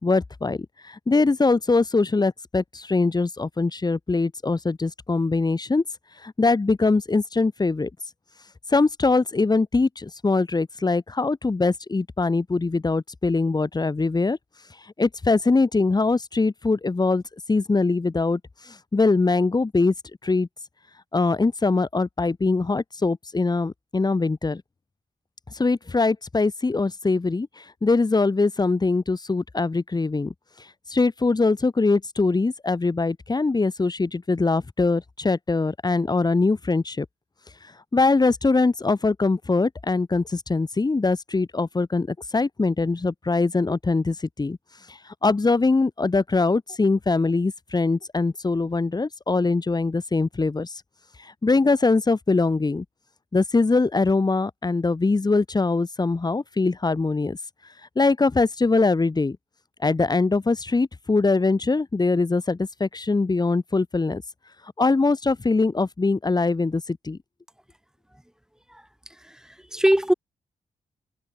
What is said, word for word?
worthwhile. There is also a social aspect. Strangers often share plates or suggest combinations that becomes instant favorites. Some stalls even teach small tricks like how to best eat pani puri without spilling water everywhere. It's fascinating how street food evolves seasonally without, well, mango based treats uh, in summer or piping hot soaps in a in a winter. Sweet, fried, spicy, or savory, there is always something to suit every craving. Street foods also create stories. Every bite can be associated with laughter, chatter, and or a new friendship. While restaurants offer comfort and consistency, the street offer con- excitement and surprise and authenticity. Observing the crowd, seeing families, friends, and solo wanderers all enjoying the same flavors bring a sense of belonging. The sizzle, aroma, and the visual chows somehow feel harmonious, like a festival every day. At the end of a street food adventure, there is a satisfaction beyond fulfillment, almost a feeling of being alive in the city. Street food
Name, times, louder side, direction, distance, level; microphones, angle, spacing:
voice 1, 0.0-5.8 6.2-7.9 8.7-14.4 15.0-17.2 17.5-18.4 18.7-19.9 20.2-20.5 21.1-24.6 25.5-30.3 30.9-37.1 37.9-44.6 44.9-50.8 51.2-52.8 53.3-57.4 58.0-59.4 59.8-64.2 64.8-67.2, left 3 dB, 30° left, 4.0 m, -22 dB
voice 2, 69.2-70.1, equal, 5° right, 3.7 m, -22 dB
cardioid pair, 65°, 13 cm